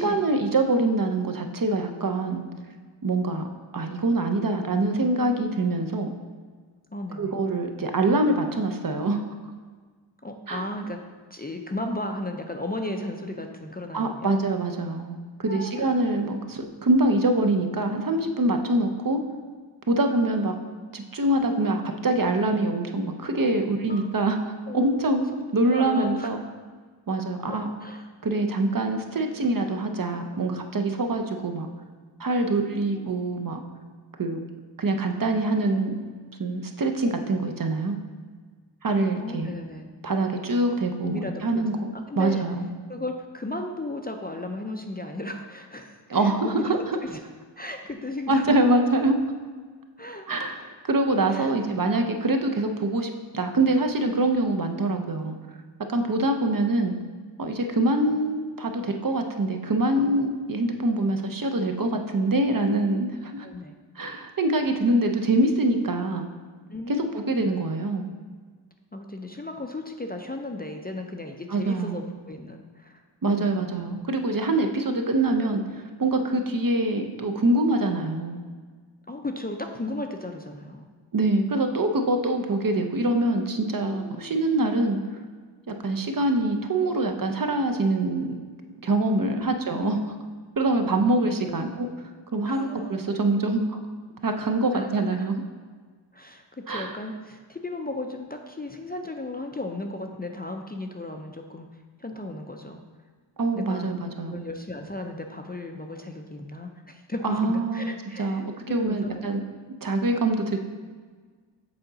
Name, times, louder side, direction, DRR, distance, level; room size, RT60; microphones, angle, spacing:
voice 1, 0.0-2.4 3.0-3.5 3.7-6.1 7.2-9.2 10.5-10.6 13.9-19.2 19.9-20.6 20.9-24.4 24.7-26.4 27.1-27.7 28.2-31.7 32.2-33.6 34.2-34.4 34.8-35.9 36.4-38.0 38.8-39.5 40.0-42.7 46.1-47.0 48.3-49.2 50.3-55.4 55.9-56.9 57.4-63.5 64.0-66.3 66.9-68.1 71.5-72.0 73.2-78.4 81.1-85.0 85.7-88.4 88.8-90.0 90.6-91.9 92.3-93.6 94.2-95.4 96.7-96.9 103.4-104.4 107.2-107.9 108.2-109.4 109.8-110.6, right 2 dB, 45° right, 5 dB, 0.6 m, -24 dB
voice 2, 6.9-7.4 10.2-11.0 11.3-14.3 15.5-15.9 20.1-20.3 23.9-24.1 24.7-25.2 25.7-26.5 27.5-28.1 32.6-33.1 39.1-39.9 41.0-42.4 42.9-46.7 47.0-47.2 47.6-48.7 50.0-50.3 51.3-51.5 56.9-57.0 63.4-63.8 65.1-65.3 66.7-67.5 68.9-74.1 79.1-80.9 83.8-84.5 89.0-90.0 91.3-91.7 92.5-93.0 94.7-95.3 96.1-101.7 102.0-102.8 103.5-103.9 104.3-109.2, left 2 dB, 20° left, 3 dB, 0.4 m, -35 dB
6.9 x 3.8 x 3.9 m, 1.5 s
wide cardioid pair, 50°, 47 cm